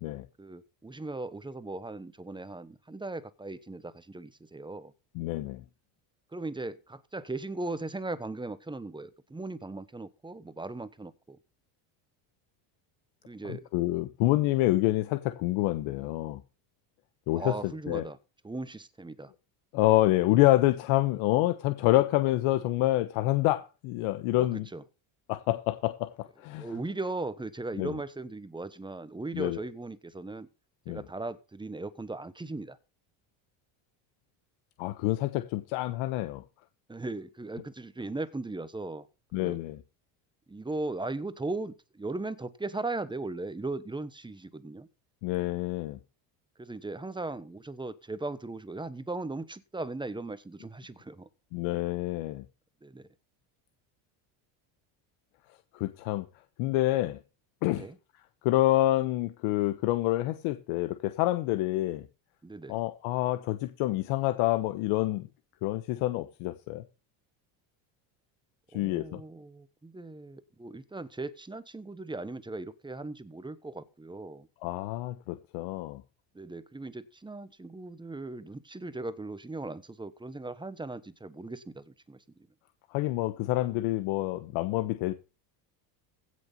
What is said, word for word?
네. 그 오시면 오셔서 뭐 한 저번에 한 한 달 가까이 지내다 가신 적이 있으세요. 네네. 그러면 인제 각자 계신 곳의 생활 반경에만 켜 놓는 거예요. 그 부모님 방만 켜 놓고 뭐 마루만 켜 놓고. 그리고 아 이제 그 부모님의 의견이 살짝 궁금한데요. 아 오셨을 때 훌륭하다. 좋은 시스템이다. 어 예. "우리 아들 참 어 참 절약하면서 정말 잘한다." 야 아 이런 그쵸. 어 오히려 그 제가 네. 이런 말씀드리기 뭐하지만 오히려 네. 저희 부모님께서는 제가 네. 달아 드린 에어컨도 안 켜십니다. 아 그건 살짝 좀 짠하네요. 예. 그 아 그쵸. 좀 옛날 분들이라서 그 네네. "이거 아 이거 더운 여름엔 덥게 살아야 돼 원래." 이런 이런 식이시거든요. 네. 그래서 인제 항상 오셔서 제 방 들어오시고 "야 네 방은 너무 춥다." 맨날 이런 말씀도 좀 하시고요. 네. 네네. 그 참 근데 네. 그런 그 그런 걸 했을 때 이렇게 사람들이 네네. 어 '아 저 집 좀 이상하다.' 뭐 이런 그런 시선은 없으셨어요? 주위에서? 어 근데 뭐 일단 제 친한 친구들이 아니면 제가 이렇게 하는지 모를 것 같고요. 아 그렇죠. 네네. 그리고 인제 친한 친구들 눈치를 제가 별로 신경을 안 써서 그런 생각을 하는지 안 하는지 잘 모르겠습니다 솔직히 말씀드리면. 하긴 뭐 그 사람들이 뭐 남모비 대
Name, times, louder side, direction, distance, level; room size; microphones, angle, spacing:
voice 1, 0.4-4.9 6.3-11.4 13.3-13.7 17.3-18.2 18.4-19.3 24.3-24.8 26.5-30.5 30.9-32.8 36.9-39.1 39.3-39.6 40.5-44.9 46.6-51.3 52.8-53.1 57.7-58.0 62.4-62.8 68.7-74.5 76.3-82.5, right 2 dB, 10° right, 1.1 m, -38 dB
voice 2, 5.1-5.6 13.5-16.4 17.3-17.5 17.9-18.0 19.7-24.7 25.3-26.1 26.4-26.7 27.8-27.9 29.3-29.6 30.9-31.0 34.8-36.4 39.3-39.8 45.2-46.0 51.5-52.4 55.7-56.2 56.6-57.2 57.6-57.8 58.4-62.0 62.7-65.3 65.6-66.8 68.7-69.2 74.6-76.0 82.9-85.1, left 16 dB, 75° left, 1.2 m, -27 dB
16.0 x 6.3 x 5.4 m
supercardioid pair, 110°, 49 cm